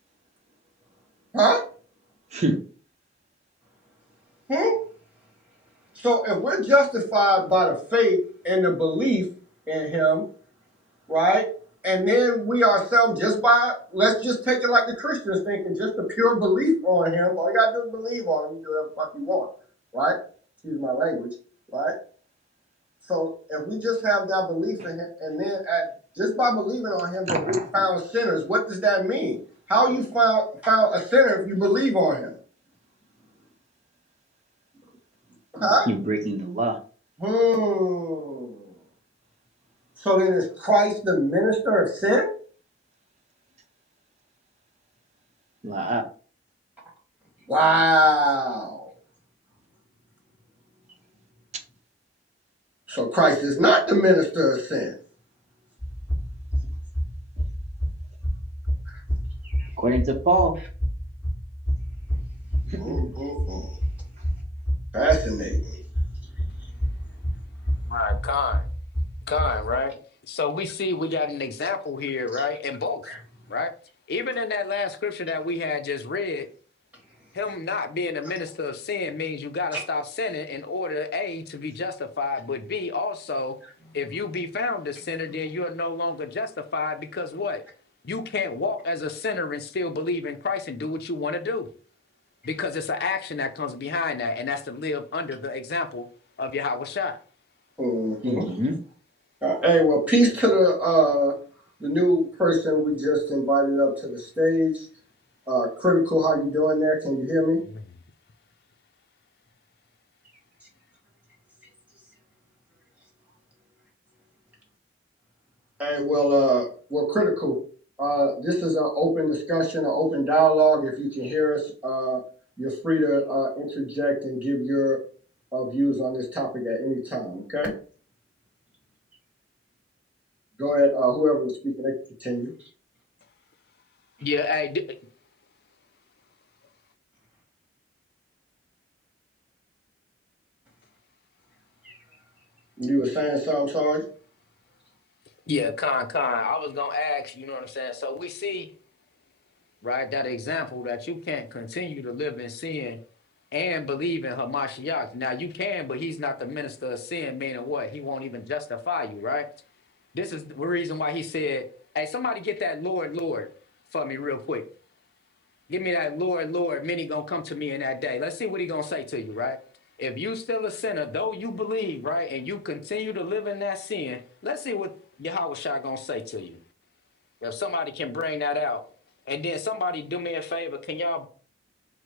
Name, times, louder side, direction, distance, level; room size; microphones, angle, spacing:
voice 1, 2.3-2.6 24.8-24.9 27.3-27.7 35.9-36.8 45.6-46.0 59.8-60.5 62.7-63.1 98.2-98.8, right 1 dB, 40° right, 0.7 m, -25 dB
voice 2, 6.0-9.3 9.7-10.2 11.1-11.5 11.8-19.5 19.9-20.2 20.6-21.3 21.7-22.0 23.1-25.9 26.2-29.4 29.7-32.3 35.5-35.9 37.2-38.6 40.0-42.3 47.5-48.9 52.9-54.9 62.8-63.7 64.9-65.8 72.3-72.4 79.7-79.8 97.8-98.5 99.4-101.3 101.8-104.9 105.5-107.6 115.8-117.6 118.0-122.2 122.6-125.0 125.5-127.7 130.6-131.9 132.2-132.5 142.8-144.0, equal, 10° right, 1.4 m, -22 dB
sound 1, 55.8-69.8, equal, 10° left, 1.6 m, -29 dB
voice 3, 67.9-68.7 69.3-70.0 70.3-73.0 73.5-73.7 74.1-76.5 77.3-83.6 83.9-87.6 88.0-91.7 92.4-96.1 96.4-97.2 107.7-107.8 134.2-134.9 145.5-148.7 149.8-153.0 153.5-159.5 160.1-161.7 161.9-163.5 163.9-164.6 165.7-169.6 170.0-174.9 175.2-176.6 177.4-178.8 179.3-181.3, left 3 dB, 60° left, 0.5 m, -29 dB
4.8 x 2.1 x 4.5 m
head